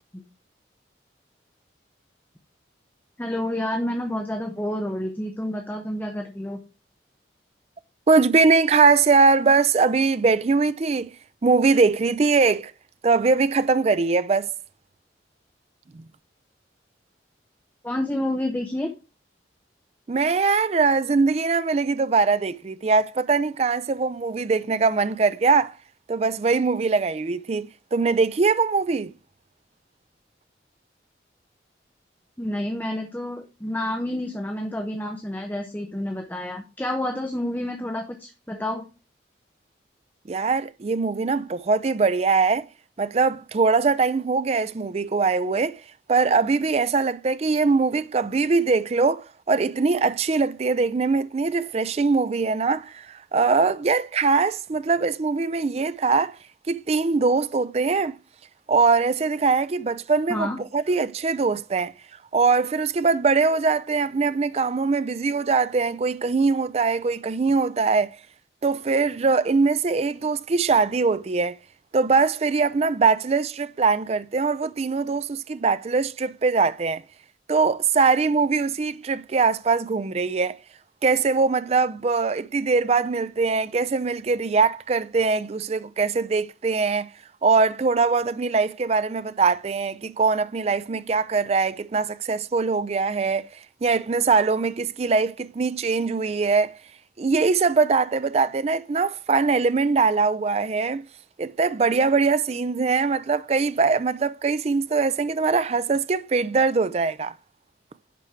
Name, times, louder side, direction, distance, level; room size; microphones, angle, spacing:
voice 1, 3.2-6.6 17.8-18.9 32.4-38.9 60.3-60.6, left 1 dB, 10° left, 0.8 m, -29 dB
voice 2, 8.1-11.1 11.4-12.7 13.0-14.5 20.1-25.8 26.1-29.1 40.3-42.7 43.0-45.8 46.1-56.3 56.7-58.2 58.7-61.9 62.3-68.2 68.6-71.6 71.9-77.0 77.5-80.6 81.0-87.1 87.4-93.5 93.8-96.8 97.2-101.1 101.4-107.3, right 4 dB, 35° right, 0.4 m, -22 dB
10.5 x 4.5 x 4.5 m
head